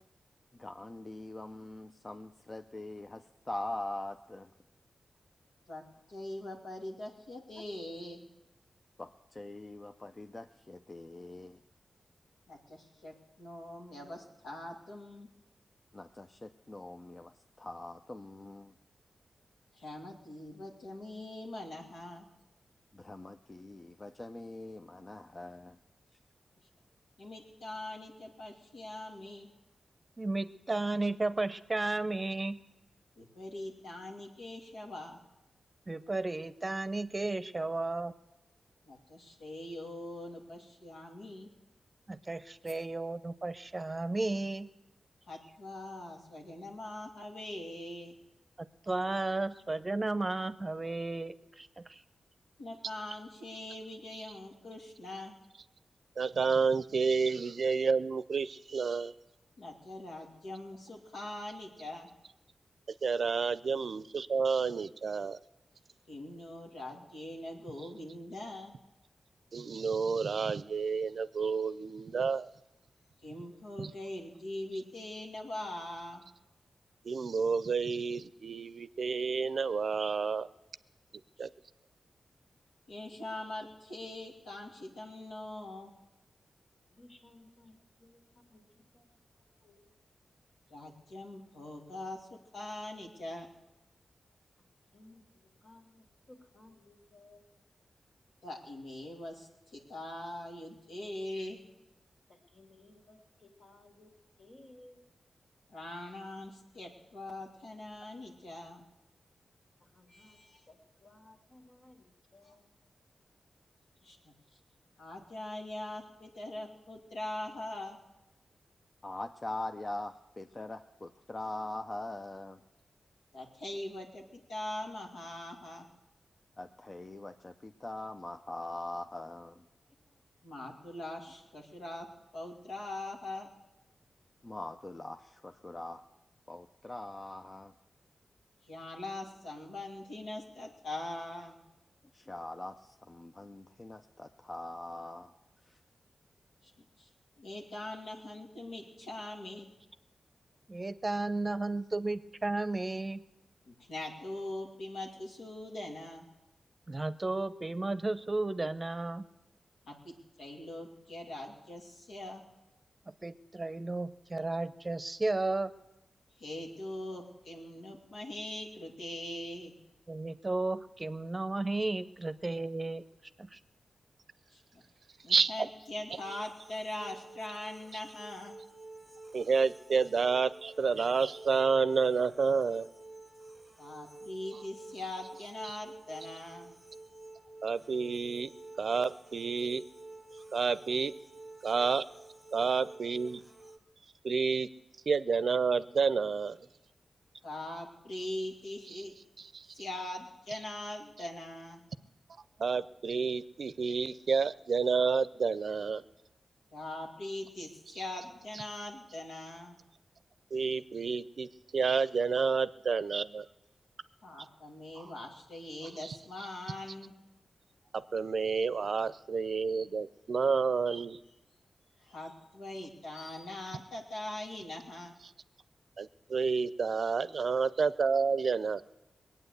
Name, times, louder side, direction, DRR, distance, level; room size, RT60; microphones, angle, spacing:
voice 1, 0.5-4.5 7.6-7.7 9.0-11.6 15.9-18.7 22.9-25.8 119.0-122.6 126.6-129.7 134.4-136.1 136.5-137.7 142.1-145.3 145.7-145.8, left 2 dB, 35° left, 8 dB, 0.6 m, -42 dB
voice 2, 6.1-8.3 12.5-15.3 19.7-22.2 27.2-29.5 33.2-35.2 38.8-41.5 45.3-48.1 52.6-55.3 59.6-62.1 66.1-68.8 73.2-76.2 82.9-85.9 90.7-93.5 98.4-101.6 105.7-108.8 110.1-110.6 112.4-112.5 114.0-114.3 115.0-118.0 123.3-125.9 130.4-133.5 138.7-141.6 146.6-147.1 147.4-149.7 153.7-156.2 159.8-162.4 166.4-169.7 174.5-174.8 175.2-178.5 183.8-186.7 197.4-199.2 199.7-201.8 206.7-209.8 214.2-217.1 222.0-225.1, left 1 dB, 90° left, 0 dB, 2.5 m, -42 dB
voice 3, 30.2-32.6 35.9-38.1 42.1-44.7 48.9-52.0 150.7-153.2 156.9-159.3 163.1-165.7 170.1-173.0 173.4-173.6, right 2 dB, 30° right, 13 dB, 0.7 m, -34 dB
voice 4, 56.2-59.1 63.0-65.4 69.5-72.5 73.8-73.9 77.1-80.5 81.4-81.5 175.3-175.5 179.3-182.9 185.7-185.8 187.6-188.5 188.8-189.8 190.5-191.1 191.6-192.0 192.5-193.4 194.2-194.7 195.1-196.6 198.9-199.0 199.5-199.7 202.6-206.0 210.5-211.5 211.7-213.5 215.0-215.1 216.0-216.2 217.9-221.2 226.0-228.8, right 5 dB, 70° right, 16 dB, 0.5 m, -30 dB
voice 5, 86.9-88.2 88.5-88.6 88.9-89.1 89.6-89.9 94.9-97.5 102.3-104.1 104.4-105.1 109.8-112.7, left 2 dB, 60° left, 3 dB, 3.1 m, -59 dB
sound 1, 176.1-193.8, right 2 dB, 10° right, 1.3 m, -51 dB
20.0 x 8.8 x 8.1 m, 0.95 s
cardioid pair, 50°, 0 cm